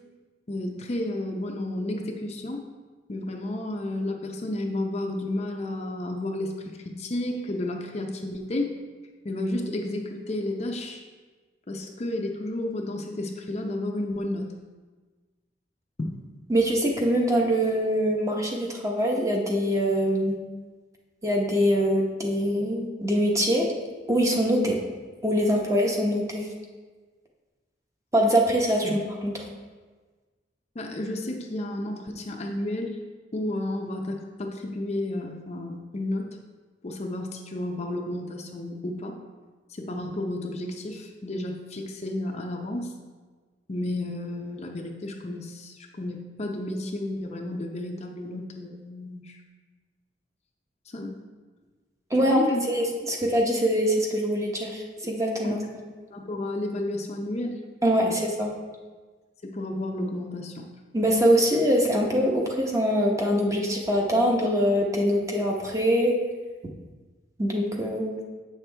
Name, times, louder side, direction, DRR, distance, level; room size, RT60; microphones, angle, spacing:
voice 1, 0.5-2.7 3.1-8.7 9.2-11.0 11.7-14.5 16.0-16.2 28.8-29.0 30.7-33.0 33.3-36.3 36.8-39.2 39.7-42.9 43.7-49.4 50.9-51.2 52.2-52.6 55.4-55.5 56.1-57.6 58.0-58.2 59.4-60.7, left 1 dB, 35° left, 2 dB, 0.6 m, -32 dB
voice 2, 16.5-20.4 21.2-23.7 24.1-24.8 25.2-26.5 28.1-29.3 52.1-52.4 52.7-55.6 57.8-58.5 60.9-66.2 67.4-68.2, equal, 20° right, -1 dB, 0.9 m, -23 dB
8.1 x 6.0 x 3.3 m, 1.4 s
head